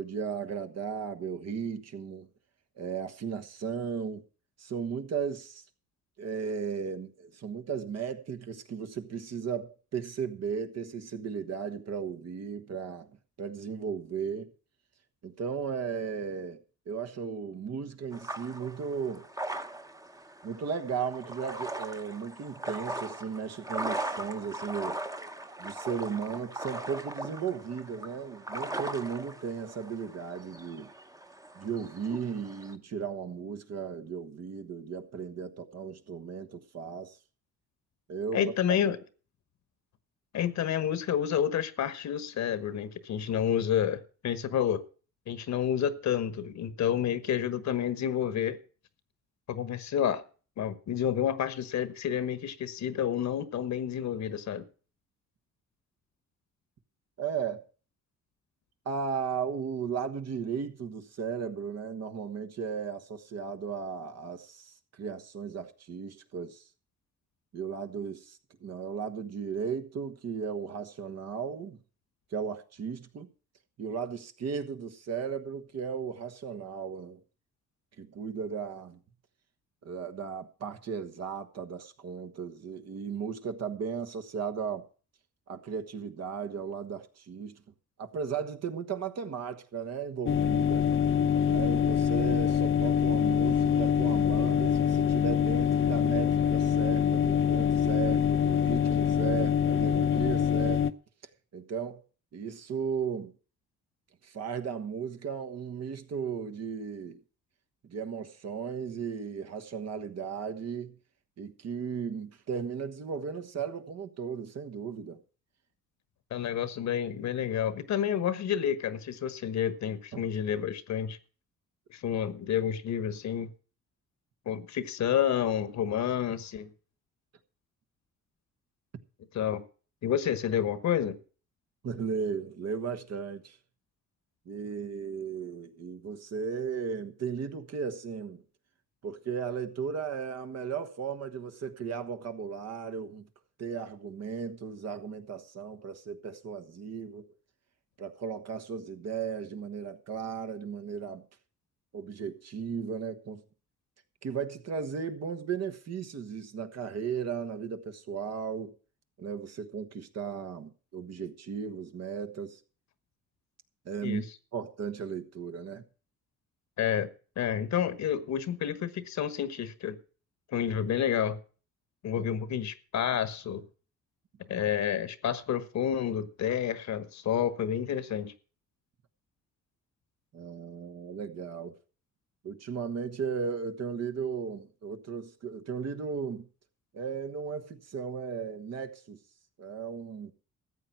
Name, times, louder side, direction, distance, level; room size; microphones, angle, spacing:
voice 1, 0.0-2.3 2.8-4.2 4.6-5.6 6.2-13.1 13.4-14.5 15.2-16.6 16.9-19.3 20.4-25.0 25.6-30.9 31.5-37.1 38.1-38.8 57.2-57.6 58.8-66.6 67.5-71.8 72.3-73.3 73.8-77.2 78.0-79.0 79.8-84.8 85.5-87.5 88.0-90.9 91.5-100.9 101.5-102.0 102.3-103.3 104.2-107.2 107.8-110.9 111.4-115.2 120.1-120.2 131.8-133.6 134.4-138.4 139.0-143.3 143.6-147.3 148.0-151.2 151.9-153.4 154.2-158.7 159.2-162.6 163.8-164.2 164.5-165.8 172.2-172.3 180.3-181.8 182.4-186.5 186.9-189.2 189.6-190.3, right 6 dB, 60° right, 1.4 m, -36 dB
sound 1, 18.1-32.7, right 1 dB, 10° right, 1.0 m, -39 dB
voice 2, 38.3-39.0 40.3-44.8 45.3-48.6 49.5-50.2 50.6-54.7 116.3-121.2 121.9-123.5 124.5-126.7 129.3-129.6 130.0-131.2 164.0-164.2 166.8-167.1 167.4-170.0 170.5-171.4 172.0-173.6 174.5-178.3, left 9 dB, 65° left, 1.2 m, -29 dB
sound 2, 90.3-100.9, left 8 dB, 45° left, 0.7 m, -25 dB
14.0 x 7.9 x 5.8 m
cardioid pair, 90°, 30 cm